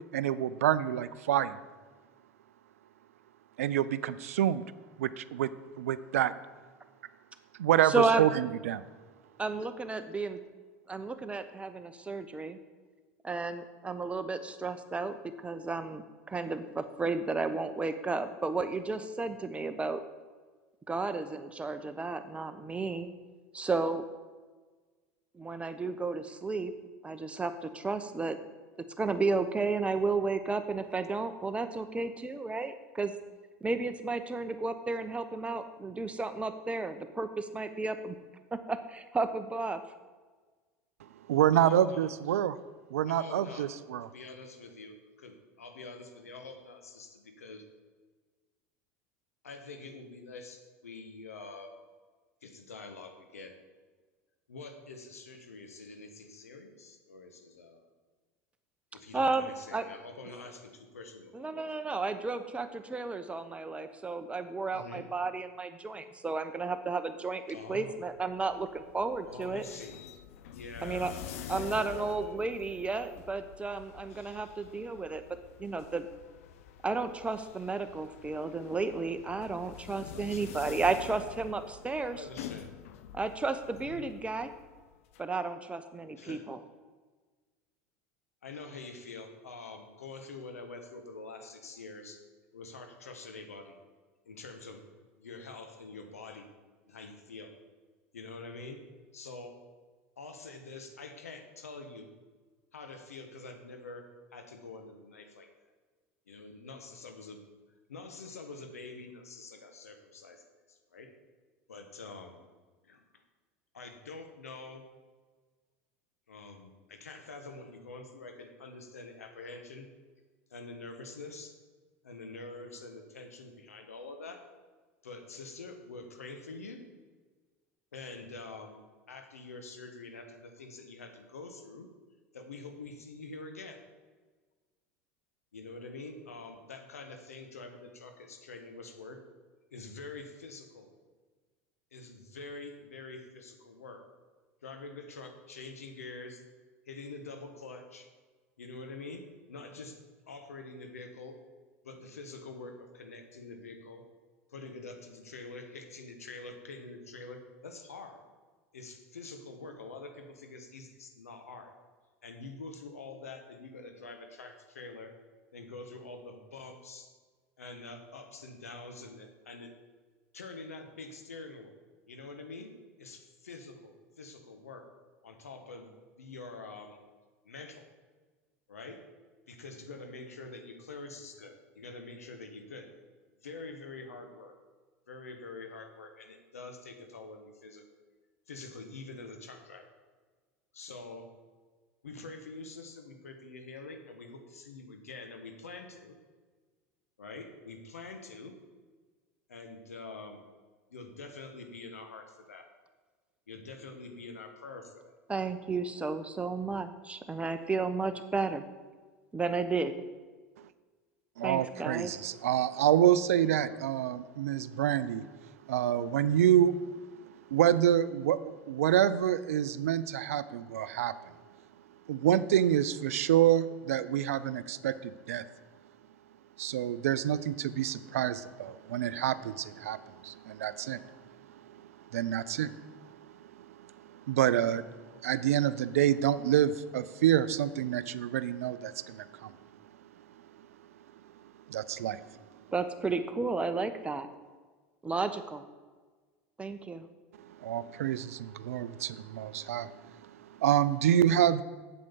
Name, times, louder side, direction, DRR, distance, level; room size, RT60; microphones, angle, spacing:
voice 1, 0.1-1.6 3.6-4.6 5.0-5.5 5.8-6.3 7.6-8.8 41.3-42.6 42.9-44.1 210.6-210.7 211.4-216.9 217.2-221.3 222.1-225.4 226.6-239.6 241.7-242.4 247.4-251.6, right 11 dB, 75° right, 16 dB, 0.5 m, -28 dB
voice 2, 7.8-8.3 9.4-10.4 10.9-12.6 13.2-20.0 20.9-23.1 23.5-24.0 25.3-26.7 27.0-28.4 29.0-33.1 33.6-38.2 38.5-39.8 59.1-59.8 61.3-69.6 70.8-71.1 71.5-75.2 75.6-76.1 76.8-82.2 83.1-84.5 85.2-86.6 205.3-208.6 209.3-209.9 211.4-212.1 242.7-244.3 245.0-245.6 246.6-247.1, right 3 dB, 15° right, 9 dB, 1.0 m, -33 dB
voice 3, 41.5-42.1 43.0-43.7 44.0-47.6 49.4-51.8 52.4-53.6 54.5-57.8 58.9-61.7 64.7-65.1 67.5-68.0 69.3-70.1 70.5-72.4 80.1-80.5 82.1-82.7 86.2-86.5 88.4-92.2 92.5-93.8 94.2-94.8 95.2-96.5 96.9-97.6 98.1-98.8 99.1-99.6 100.2-102.1 102.7-105.5 106.3-107.4 107.9-111.1 111.7-112.4 112.8-113.0 113.7-114.8 116.3-119.9 120.5-121.5 122.0-124.5 125.0-126.8 127.9-131.9 132.3-133.8 135.5-139.2 139.7-140.9 141.9-144.1 144.6-146.4 146.9-148.1 148.6-150.0 150.3-151.4 151.8-154.0 154.5-158.2 158.7-161.7 162.2-165.1 165.5-167.1 167.6-169.7 170.3-171.7 172.1-172.7 173.0-174.9 175.2-177.0 177.4-177.9 178.7-179.0 179.5-182.9 183.4-184.5 185.1-187.9 188.5-189.9 190.7-191.3 192.0-196.2 197.2-198.6 199.5-200.4 200.9-202.7 203.5-205.0 213.3-213.8, left 3 dB, 85° left, 6 dB, 1.3 m, -46 dB
sound 1, 68.2-85.2, left 10 dB, 70° left, 0.6 m, -47 dB
8.3 x 7.8 x 6.9 m, 1.4 s
hypercardioid pair, 80°, 8 cm